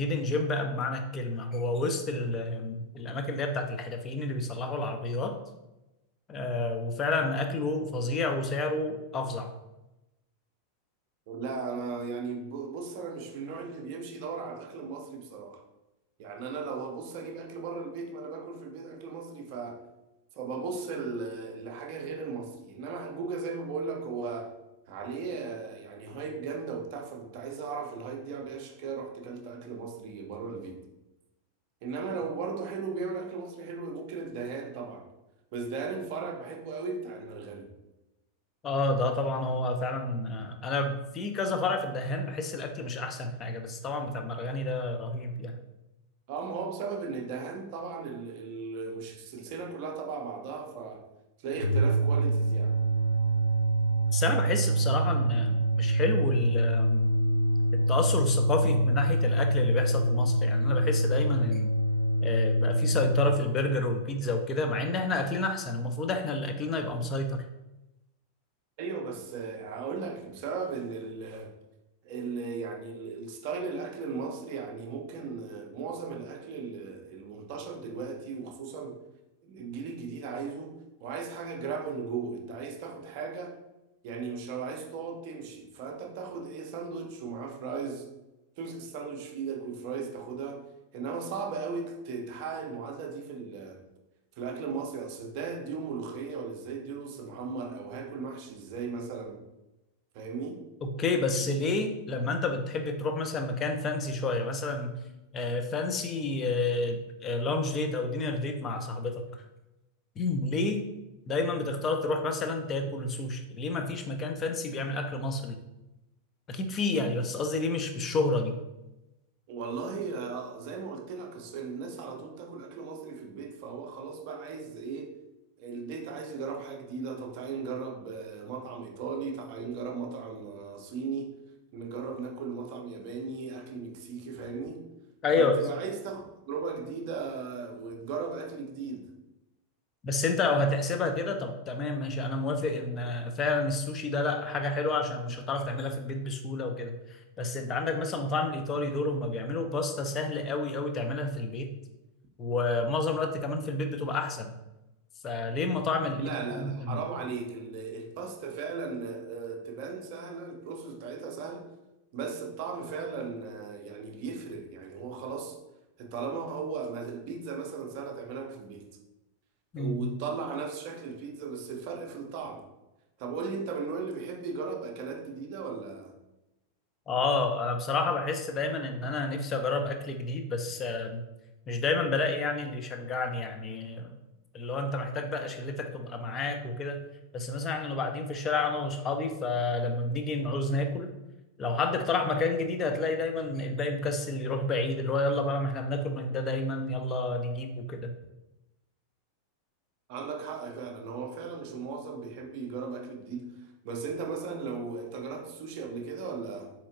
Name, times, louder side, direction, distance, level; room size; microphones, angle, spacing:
voice 1, 0.0-5.4 6.3-9.5 38.6-45.6 54.1-57.2 57.7-61.8 62.2-67.5 100.8-105.0 105.3-109.2 110.2-110.8 111.3-115.6 116.5-118.6 135.2-135.5 140.0-151.7 152.4-154.5 155.2-157.0 169.7-170.0 177.1-181.3 181.7-184.1 184.5-187.0 187.3-191.1 191.6-198.1, left 2 dB, 25° left, 0.5 m, -30 dB
voice 2, 11.3-15.6 16.2-19.8 20.3-24.5 24.9-30.8 31.8-35.1 35.5-37.7 46.3-51.0 51.4-52.8 68.8-71.5 72.0-79.0 79.4-83.6 84.0-88.1 88.6-90.7 90.9-93.8 94.4-99.4 100.1-100.6 119.5-125.1 125.6-131.3 131.7-134.8 135.3-139.1 156.2-161.7 162.1-165.6 166.0-168.9 169.7-172.7 173.2-176.1 200.1-203.6 203.8-206.7, right 5 dB, 45° right, 0.5 m, -37 dB
sound 1, 51.5-63.4, right 1 dB, 80° left, 0.4 m, -25 dB
4.2 x 2.9 x 2.5 m
figure-of-eight pair, 90°, 0 cm